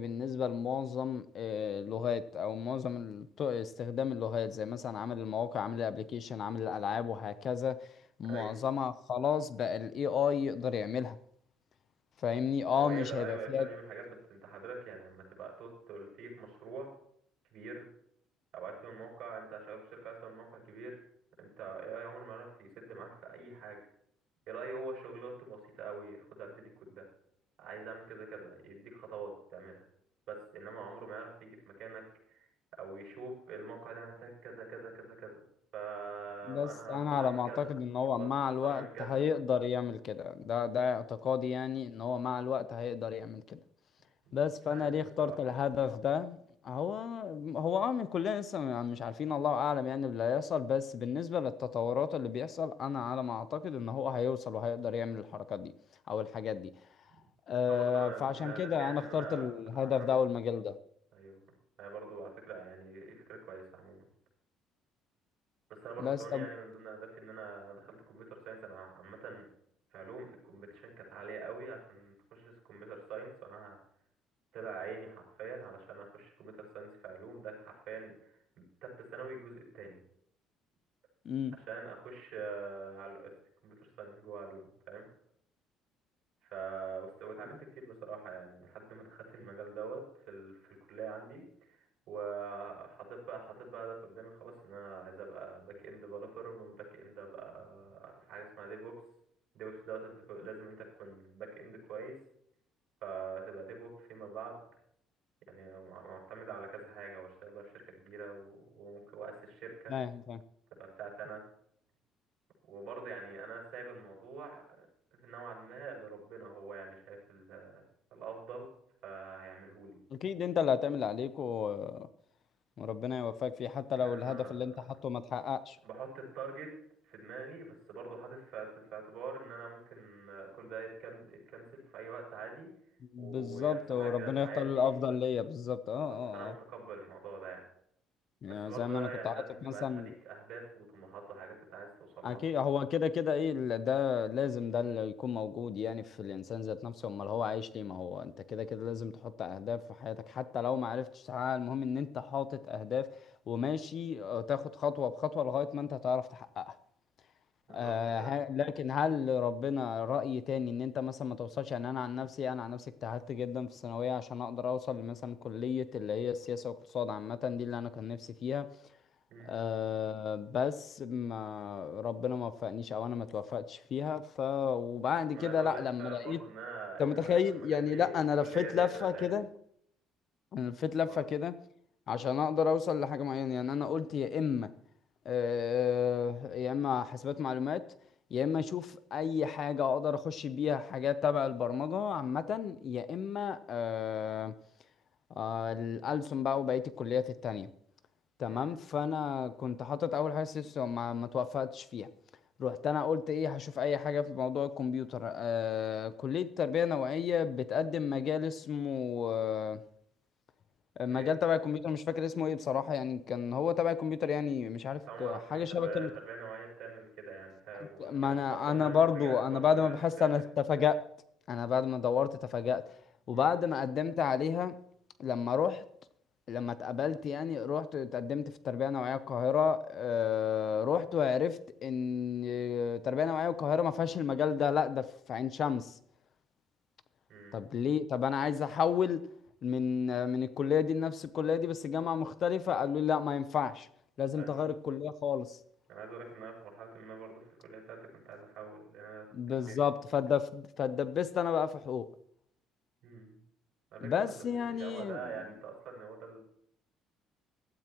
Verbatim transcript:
بالنسبة لمعظم اللغات أو معظم استخدام اللغات زي مثلا عامل المواقع، عامل الابليكيشن، عامل الألعاب وهكذا، ايوه معظمها خلاص بقى ال إيه آي يقدر يعملها. فاهمني؟ اه اه مش هيبقى يبقى فيها. دي حاجات، بس انت حضرتك يعني لما تبقى توصل فيه في مشروع كبير او عايز تعمل موقع، انت شغال في شركه عايز تعمل موقع كبير، انت اي اي عمره ما يعرف يسد معاك في اي حاجه. اي اي هو شغلته بسيطه قوي، خد على الكود ده، عايز اعمل كذا كذا، يديك خطوات تعملها بس، انما عمره ما يعرف يجي في مكانك او يشوف الموقع ده محتاج كذا كذا كذا كذا. بس فانا أنا على ما بشجع أعتقد إن هو مع بشجع الوقت جدا. هيقدر يعمل كده. ده ده اعتقادي يعني، إن هو مع الوقت هيقدر يعمل كده. بس فانا ليه حاسس اخترت بصراحه. الهدف ده؟ هو هو اه من كلنا لسه مش عارفين، الله اعلم يعني اللي هيحصل. بس بالنسبه للتطورات اللي بيحصل، انا على ما اعتقد ان هو هيوصل وهيقدر يعمل الحركات دي او الحاجات دي. هو آه انا فعشان ده كده انا يعني اخترت مع الهدف ده او مع المجال ده. ايوه، انا برضو على فكره يعني دي فكره كويسه عموما، بس انا برضو بس كمان طب يعني من ضمن اهدافي ان انا دخلت كمبيوتر ساينس. انا عامه في علوم الكومبيتيشن كانت عاليه قوي عشان تخش كمبيوتر ساينس، وانا طلع عيني حرفيا علشان اخش كمبيوتر ساينس في علوم. ده حرفيا تالتة ثانوي الجزء التاني امم عشان اخش آه، على كمبيوتر ساينس جوه علوم، فاهم؟ ف بس واتعلمت كتير بصراحة يعني لحد ما دخلت المجال دوت في, ال... في الكلية عندي. وحاطط بقى حاطط بقى هدف قدامي خلاص ان انا عايز ابقى باك اند ديفلوبر، ومن باك اند ابقى في حاجة اسمها ديفوبس. ديفوبس دوت أنت لازم انت تكون باك اند كويس، فتبقى ديفوبس فيما بعد. يعني معتمد على كذا حاجة، واشتغل بقى في شركة كبيرة و- وممكن وأسس شركة فاهم فاهم. تبقى بتاعتي أنا. وبرضه يعني أنا سايب الموضوع نوعا ما لربنا، هو يعني شايف ال- الأفضل فهيعملهولي. اكيد انت اللي هتعمل عليك و... وربنا يوفقك فيه، حتى لو يعني الهدف اللي أنا انت حاطه ما تحققش. بحط التارجت في دماغي، بس برضه حاطط في في اعتبار إن أنا ممكن كل ده يتكن- يتكنسل في أي وقت عادي، بالظبط، ويحصل حاجة جديدة وربنا في يختار حياتي. الافضل ليا. بالظبط اه اه أنا اه متقبل الموضوع ده يعني. بس يعني زي برضه ما انا ده كنت يعني حاطط لازم تبقى انت مثلا. ليك اهداف وطموحات وحاجات انت عايز توصل لها اكيد برضه. هو كده كده ايه ال- ده لازم، ده اللي يكون موجود يعني في الانسان ذات نفسه. امال هو عايش ليه؟ ما هو انت كده كده لازم تحط اهداف في حياتك، حتى لو ما عرفتش تحققها. المهم ان انت حاطط اهداف وماشي، آه، تاخد خطوة بخطوة لغاية ما انت تعرف تحققها. بالظبط آه كده. ه- لكن هل ربنا رأي تاني ان انت مثلا ما توصلش؟ يعني انا عن نفسي انا عن نفسي اجتهدت جدا في الثانوية عشان اقدر اوصل لمثلا كلية اللي هي السياسة والاقتصاد عامة، دي اللي انا كان نفسي فيها. مم. آه بس ما ربنا ما وفقنيش او انا ما توفقتش فيها. ف وبعد انا عايز كده لا، اقول لك لما تعرف برضه ان لقيت، انا انت اول ما متخيل يعني؟ لا دخلتني انا لفيت الكليه لفه ذات نفسها. كده، انا لفيت لفه اه كده عشان اقدر اوصل لحاجه معينه. يعني انا قلت يا اما آه، يا اما حاسبات معلومات، يا اما اشوف اي حاجه اقدر اخش بيها حاجات تبع البرمجه عامه، يا اما آه، آه، الألسن بقى وبقيه الكليات التانية. تمام. مم. فانا كنت حاطط اول حاجه سيستم، ما ما توفقتش فيها. رحت انا قلت ايه، هشوف اي حاجه في موضوع الكمبيوتر. آه كليه تربيه نوعيه بتقدم مجال اسمه آه مجال ايه تبع الكمبيوتر، مش فاكر اسمه ايه بصراحه. يعني كان هو تبع الكمبيوتر، يعني مش عارف طبعا ما ك- حاجه اعتقدش شبه كده. تربيه نوعيه تعمل كده يعني، فيها ما ممكن انا انا برضه برضو مجالات انا بعد ما برمجه بحثت انا فيها. تفاجأت. انا بعد ما دورت تفاجأت. وبعد ما قدمت عليها، لما رحت لما اتقبلت يعني، رحت اتقدمت في التربية النوعية القاهرة. آه، رحت وعرفت ان التربية النوعية القاهرة ما فيهاش المجال ده، لا ده في عين شمس. مم. طب ليه؟ طب انا عايز احول من من الكلية دي لنفس الكلية دي بس جامعة مختلفة. قالوا لي لا ما ينفعش، لازم تغير ايوه، الكلية خالص. انا عايز اقول لك ان انا في مرحله ما برضه في الكليه بتاعتي كنت عايز احول، لان انا كنت في. بالظبط. فاتدف- فاتدبست انا بقى في حقوق. مم. على فكره بس يعني يعني هو ده يعني انت اصلا هو ده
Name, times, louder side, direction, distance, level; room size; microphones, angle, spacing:
voice 1, 0.0-7.8 8.2-11.2 12.2-13.7 36.5-43.6 44.3-46.4 46.6-55.7 56.1-56.7 57.5-60.8 66.0-66.5 81.2-81.5 109.9-110.4 120.1-122.1 122.8-125.8 133.1-136.5 138.4-140.1 142.2-153.1 153.5-156.8 157.7-168.7 169.4-176.4 177.0-179.5 180.5-181.5 182.1-184.7 185.2-187.8 188.3-194.5 195.4-197.7 198.4-202.1 202.6-209.8 211.0-216.1 218.0-221.0 221.5-223.0 223.3-224.8 225.2-225.8 226.5-235.9 237.5-239.2 239.6-243.9 244.2-245.6 249.3-252.1 254.0-255.2, left 7 dB, 45° left, 0.7 m, -32 dB
voice 2, 12.7-16.9 17.5-17.8 18.5-21.0 21.4-23.8 24.5-27.1 27.6-29.9 30.3-32.0 32.3-35.4 35.7-37.7 38.1-38.3 38.6-39.2 44.3-44.4 44.7-45.4 57.7-59.5 59.9-60.1 61.1-61.5 61.8-64.1 65.7-69.4 69.9-73.8 74.5-78.4 78.8-80.0 81.5-83.3 83.6-85.1 86.4-91.4 91.7-98.9 99.5-102.1 103.0-104.6 105.4-109.9 110.8-111.4 112.6-114.8 115.2-117.8 118.1-118.7 119.0-120.0 123.9-124.7 125.8-126.7 127.0-132.7 133.2-135.0 135.9-137.6 138.5-142.5 157.7-158.3 169.3-169.5 175.3-179.3 181.0-181.2 198.5-198.7 211.1-211.3 215.0-220.3 223.3-223.5 237.3-237.5 244.4-244.6 245.9-249.3 249.7-249.8 253.0-253.4 253.9-254.3 254.7-256.4, right 5 dB, 60° right, 6.7 m, -45 dB
16.5 x 13.0 x 3.0 m
cardioid pair, 145°, 0 cm